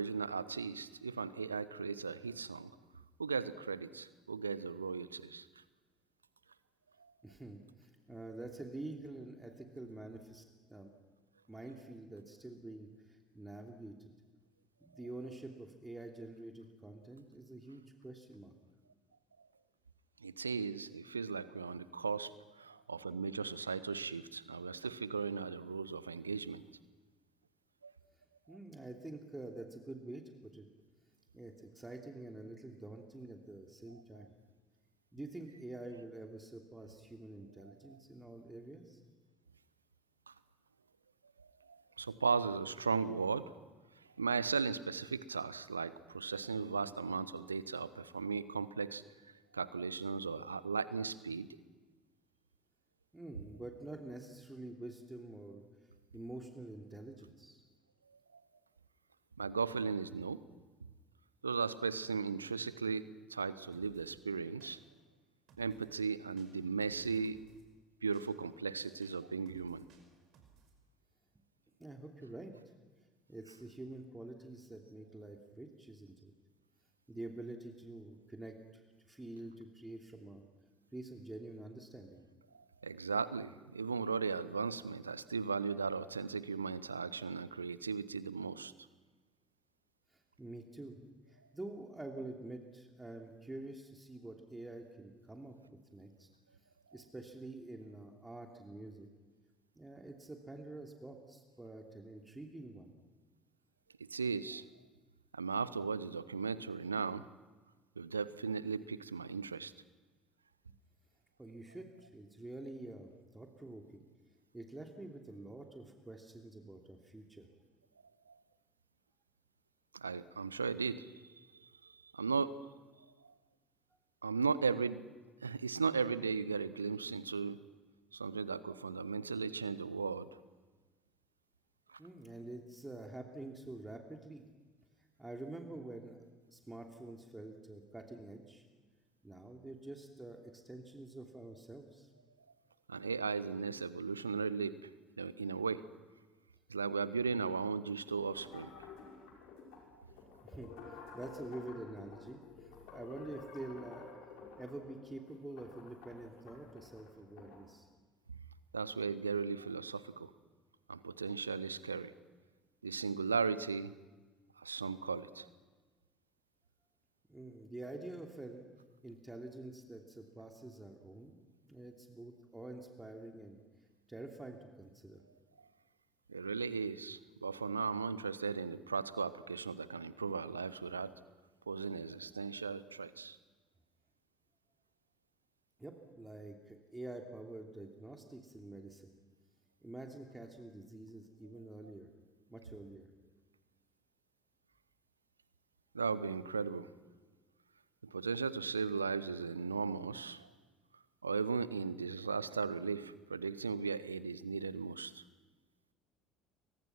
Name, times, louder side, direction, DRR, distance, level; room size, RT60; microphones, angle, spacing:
voice 1, 0.0-2.7 3.2-5.6 7.0-7.1 20.2-26.6 27.8-27.9 28.5-28.6 37.6-38.0 40.3-40.4 41.4-43.5 44.2-49.0 49.5-51.5 59.4-60.4 61.4-64.8 65.6-67.4 68.0-69.9 82.8-88.7 104.0-104.6 105.3-107.2 108.0-109.7 118.3-118.4 119.9-122.6 124.2-125.1 125.4-127.6 128.1-130.3 131.9-132.0 142.9-144.9 145.2-145.8 146.7-148.7 158.7-160.3 160.9-162.1 162.8-163.9 164.6-165.5 176.3-181.1 181.7-183.4 195.9-196.9 198.0-200.5 201.2-205.2, right 5 dB, 80° right, 19 dB, 0.6 m, -37 dB
voice 2, 7.2-10.9 11.5-14.1 14.9-18.5 28.5-30.7 31.3-34.3 35.1-39.0 53.1-55.6 56.1-57.6 71.8-72.5 73.3-76.3 77.1-80.4 80.9-82.2 90.1-91.0 91.3-96.3 96.9-99.1 99.8-102.9 110.7-110.8 111.4-114.0 114.5-117.5 132.0-134.5 135.2-136.2 136.5-138.6 139.2-142.1 150.4-154.1 154.6-157.9 167.3-168.6 169.0-171.4 171.6-173.6 174.1-175.2 185.8-189.1 189.8-192.1 192.5-193.1, right 2 dB, 10° right, 2 dB, 2.9 m, -48 dB
sound 1, 63.7-64.1 64.6-65.1 65.5-65.9 66.4-67.6 68.1-70.8, right 6 dB, 50° right, 5.2 m, -66 dB
sound 2, 148.1-157.7, left 5 dB, 60° left, 5.9 m, -52 dB
29.5 x 24.0 x 6.0 m, 1.3 s
figure-of-eight pair, 60°, 0 cm